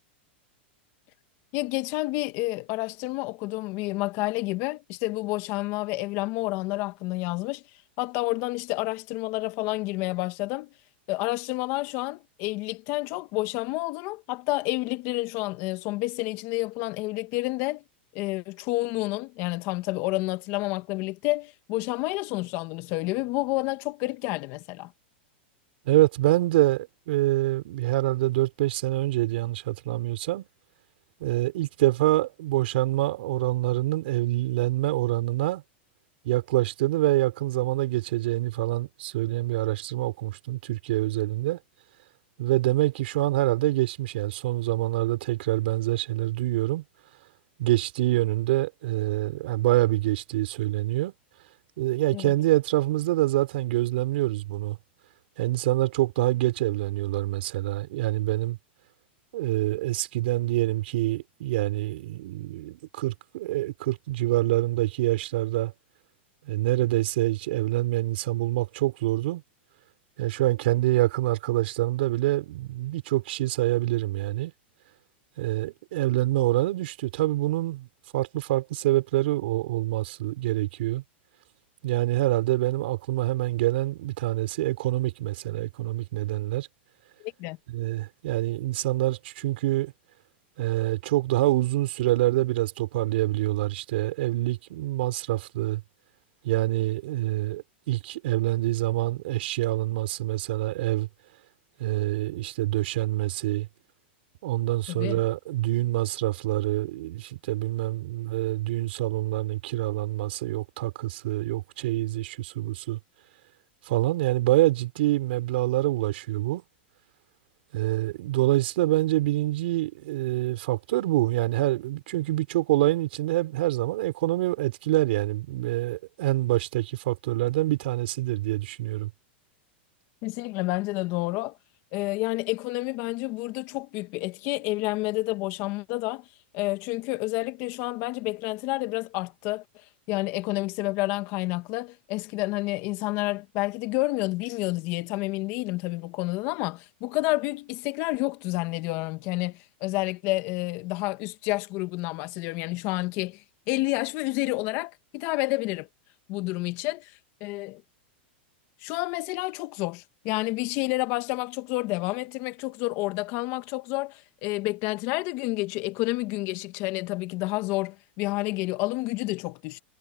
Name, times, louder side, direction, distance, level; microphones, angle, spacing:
voice 1, 1.5-7.6 8.0-10.7 11.1-17.8 18.1-24.9 52.1-52.3 87.4-87.6 104.9-105.2 130.2-131.5 131.9-136.2 136.5-139.6 140.1-153.4 153.7-155.9 156.3-157.1 157.4-157.8 158.8-169.8, left 21 dB, 45° left, 1.9 m, -29 dB
voice 2, 25.8-30.5 31.2-35.6 36.2-41.6 42.4-46.8 47.6-51.1 51.8-54.8 55.4-58.6 59.3-65.7 66.4-69.4 70.2-74.5 75.4-77.9 78.1-81.0 81.8-86.7 87.7-89.9 90.6-95.8 96.4-101.1 101.8-103.7 104.4-113.0 113.8-116.6 117.7-129.1, right 16 dB, 65° right, 4.9 m, -26 dB
supercardioid pair, 140°, 6 cm